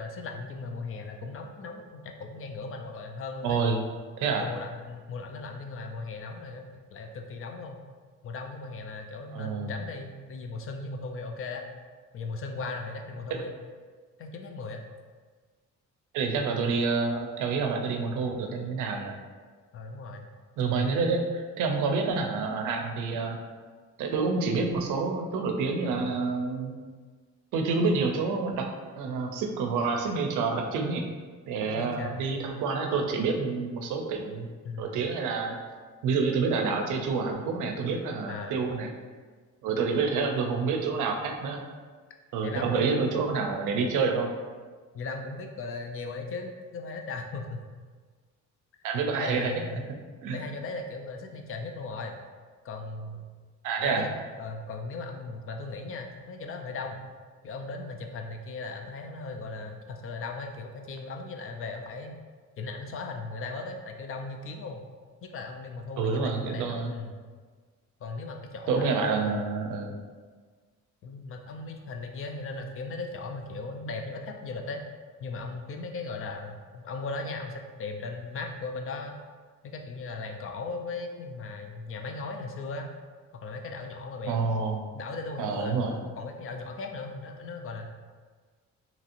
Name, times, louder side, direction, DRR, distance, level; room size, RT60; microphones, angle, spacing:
voice 1, 0.0-3.6 4.4-6.7 6.9-7.8 8.2-11.6 12.1-13.5 14.2-14.8 19.7-20.3 20.8-20.9 25.9-26.3 31.7-32.2 34.6-35.1 38.3-38.6 42.4-43.1 44.9-47.6 49.1-49.8 50.3-52.2 52.6-53.3 53.8-57.0 57.4-62.2 62.6-64.8 65.2-67.1 68.0-69.5 71.0-74.8 75.2-79.2 79.6-82.9 83.3-84.5 84.9-87.9, left 3 dB, 45° left, 4 dB, 0.4 m, -37 dB
voice 2, 3.4-3.8 4.2-4.5 9.3-9.7 13.3-13.4 16.1-19.2 20.6-23.4 24.0-26.7 27.5-28.7 29.0-31.0 31.5-34.5 34.8-35.6 36.0-38.9 39.6-41.6 42.3-44.3 48.8-49.5 50.2-50.4 53.6-54.0 66.0-66.9 68.7-69.9 84.3-84.9 85.4-86.0, right 4 dB, 80° right, 3 dB, 0.5 m, -28 dB
2.9 x 2.7 x 2.5 m, 1.5 s
cardioid pair, 90°, 30 cm